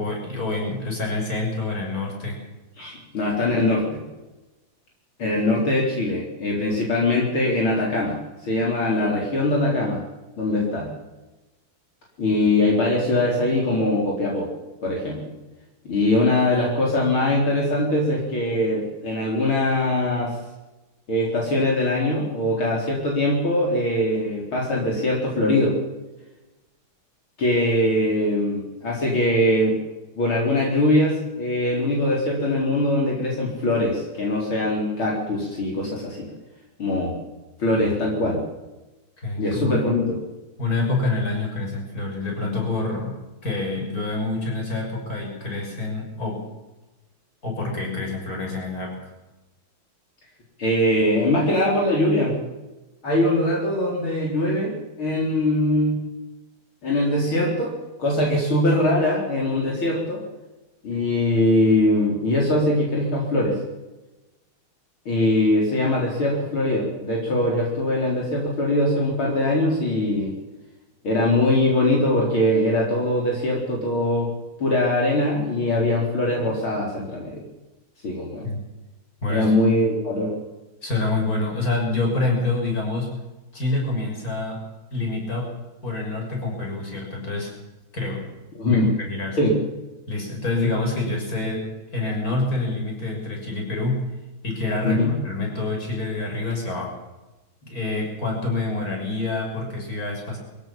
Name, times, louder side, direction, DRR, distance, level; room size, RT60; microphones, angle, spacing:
voice 1, 0.0-2.4 39.2-39.8 40.6-43.1 43.4-46.4 47.4-49.0 78.4-78.6 79.2-79.5 80.8-83.1 83.5-84.6 84.9-85.5 85.8-87.5 87.9-88.2 88.7-89.4 90.1-91.6 91.9-94.0 94.4-97.0 97.7-100.4, left 2 dB, 40° left, 0 dB, 6.9 m, -27 dB
voice 2, 2.8-3.8 5.2-10.0 10.4-10.9 12.2-14.5 14.8-15.2 15.8-20.3 21.1-25.7 27.4-29.7 30.2-36.2 36.8-37.1 37.6-38.4 39.4-40.1 50.6-52.4 53.0-56.0 56.8-57.7 58.0-60.2 60.8-63.6 65.1-70.3 71.0-74.3 74.6-77.4 78.0-78.5 79.3-80.3 88.5-88.9 89.4-89.6 94.8-95.1, left 1 dB, 70° left, -3 dB, 5.1 m, -22 dB
24.0 x 16.0 x 7.5 m, 1.1 s
omnidirectional pair, 2.4 m